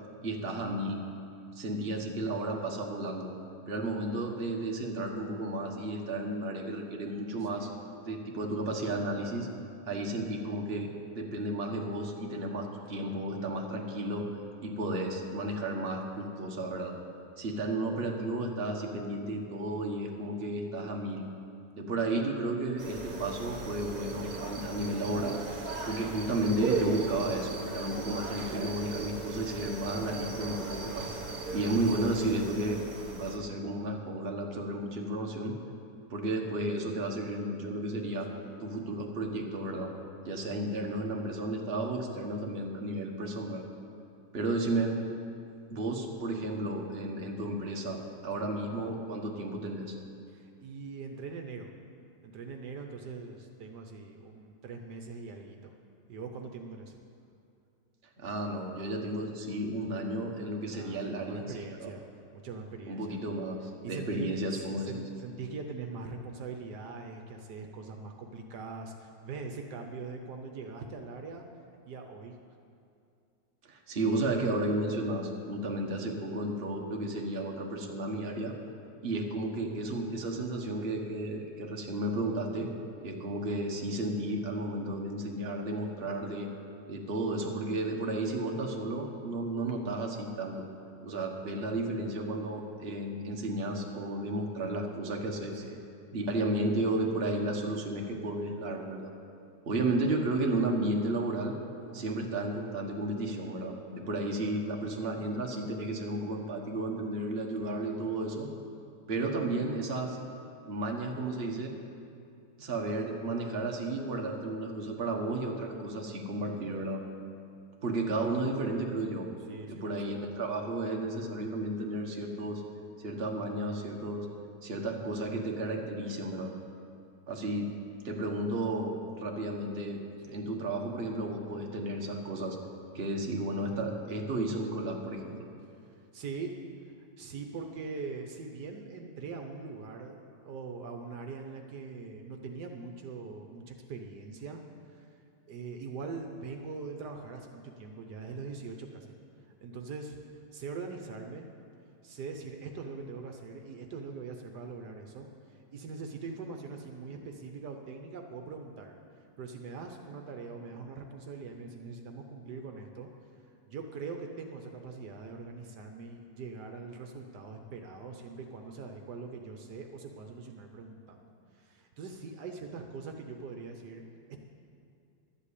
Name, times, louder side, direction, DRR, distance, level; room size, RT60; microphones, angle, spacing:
voice 1, 0.2-1.0 1.5-3.3 3.7-7.7 8.0-9.5 9.9-14.3 14.6-16.9 17.4-21.2 21.8-25.4 25.9-31.1 31.5-32.8 33.1-35.5 36.1-38.3 38.6-39.9 40.2-43.6 44.3-45.0 45.7-50.0 58.2-61.4 61.8-61.9 62.9-64.9 73.6-78.5 79.0-82.7 83.0-86.5 86.9-90.7 91.0-95.6 96.1-99.1 99.7-101.5 101.9-108.5 109.1-110.2 110.6-111.7 112.6-117.0 117.8-119.3 119.7-122.6 123.0-124.3 124.6-126.5 127.3-127.7 128.0-130.0 130.3-132.6 132.9-135.3, right 2 dB, 35° right, 1 dB, 1.4 m, -33 dB
voice 2, 7.4-7.8 12.9-13.2 38.3-38.6 40.4-40.7 48.3-48.5 50.3-51.7 52.2-55.7 56.1-57.0 60.7-62.0 62.3-63.2 63.8-71.4 71.9-72.4 95.6-95.8 101.9-102.1 107.6-108.1 119.5-119.9 130.3-130.5 135.1-135.5 135.7-136.6 137.0-140.1 140.4-145.1 145.5-149.2 149.6-150.2 150.5-151.5 152.0-159.0 159.4-163.1 163.7-174.0, right 4 dB, 70° right, 4 dB, 1.4 m, -42 dB
sound 1, 22.8-33.4, right 3 dB, 55° right, 1.9 m, -37 dB
12.0 x 8.2 x 8.4 m, 2.5 s
omnidirectional pair, 1.9 m